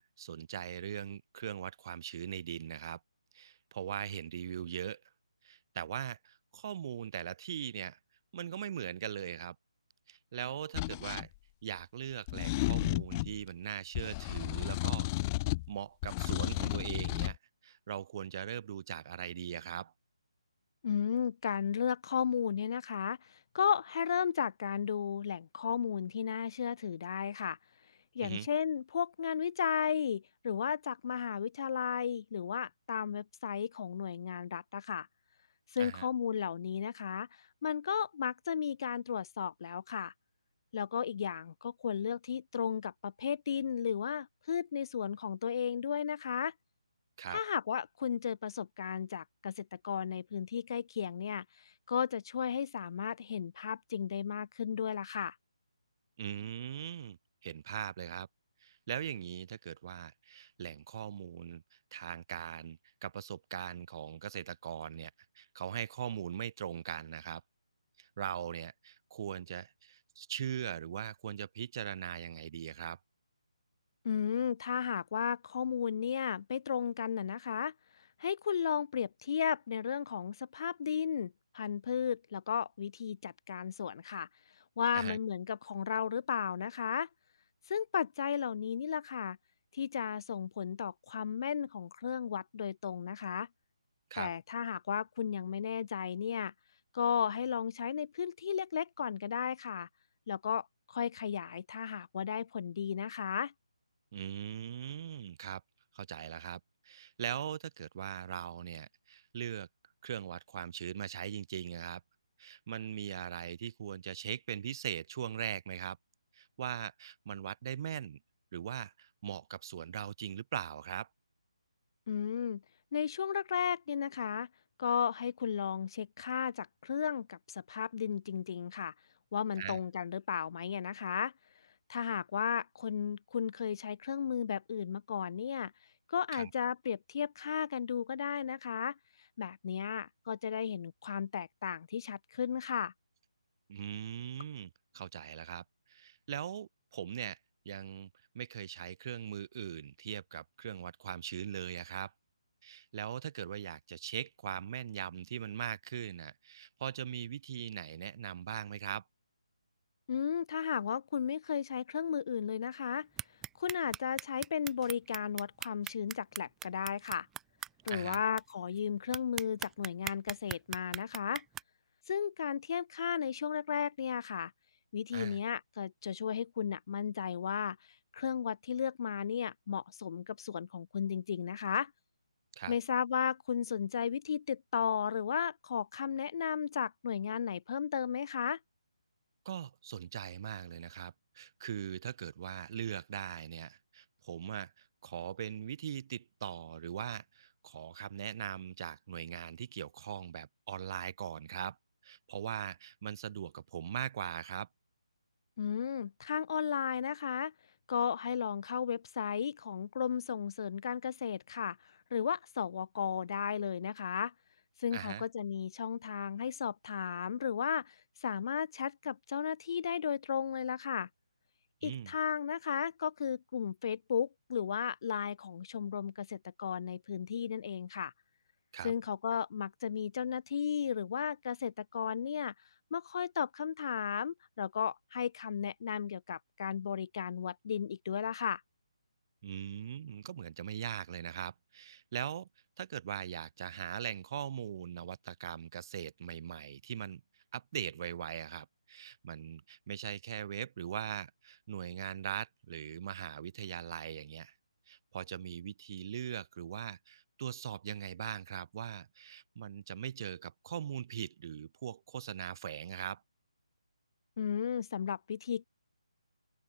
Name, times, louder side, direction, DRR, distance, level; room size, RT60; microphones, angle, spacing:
voice 1, 0.2-3.0 3.3-5.0 5.4-8.0 8.3-9.6 10.1-11.3 11.6-15.3 15.7-17.4 17.6-19.9 28.2-28.5 35.8-36.1 47.2-47.4 56.2-57.2 57.4-58.3 58.6-61.6 61.9-65.1 65.4-67.4 68.0-73.0 84.9-85.2 94.1-94.3 104.1-105.6 105.9-109.7 110.0-112.0 112.4-116.0 116.3-118.2 118.5-121.1 129.6-129.8 136.3-136.5 143.7-145.6 145.9-147.4 147.7-148.1 148.3-152.1 152.6-159.0 167.9-168.2 175.1-175.4 182.5-182.7 189.4-201.8 202.0-204.7 214.9-215.2 221.8-222.1 228.7-228.9 239.4-242.5 242.8-247.2 247.5-254.5 254.9-263.2, right 9 dB, 35° right, 4.0 m, -40 dB
sound 1, 10.7-11.3 12.3-13.4 13.9-15.7 16.0-17.4, left 20 dB, 25° left, 2.4 m, -33 dB
voice 2, 20.8-27.6 28.1-35.1 35.7-37.3 37.6-40.1 40.7-46.5 47.3-51.4 51.9-55.3 74.0-77.7 78.2-84.3 84.8-87.1 87.7-89.4 89.7-93.5 94.2-96.5 96.9-99.9 100.3-103.5 122.1-122.6 122.9-124.5 124.8-128.9 129.3-131.3 131.9-135.7 136.1-138.9 139.4-142.9 160.1-163.1 163.6-167.3 167.8-171.4 172.1-174.5 174.9-177.8 178.1-181.9 182.7-188.6 205.6-207.5 207.9-211.8 212.1-214.3 214.8-217.9 218.2-221.1 221.8-228.1 228.8-232.5 232.9-238.6 264.4-265.6, left 8 dB, 40° left, 6.8 m, -34 dB
sound 2, 163.2-168.4 168.8-168.9 169.1-171.6, right 10 dB, 10° right, 1.1 m, -39 dB
open air
figure-of-eight pair, 155°, 3 cm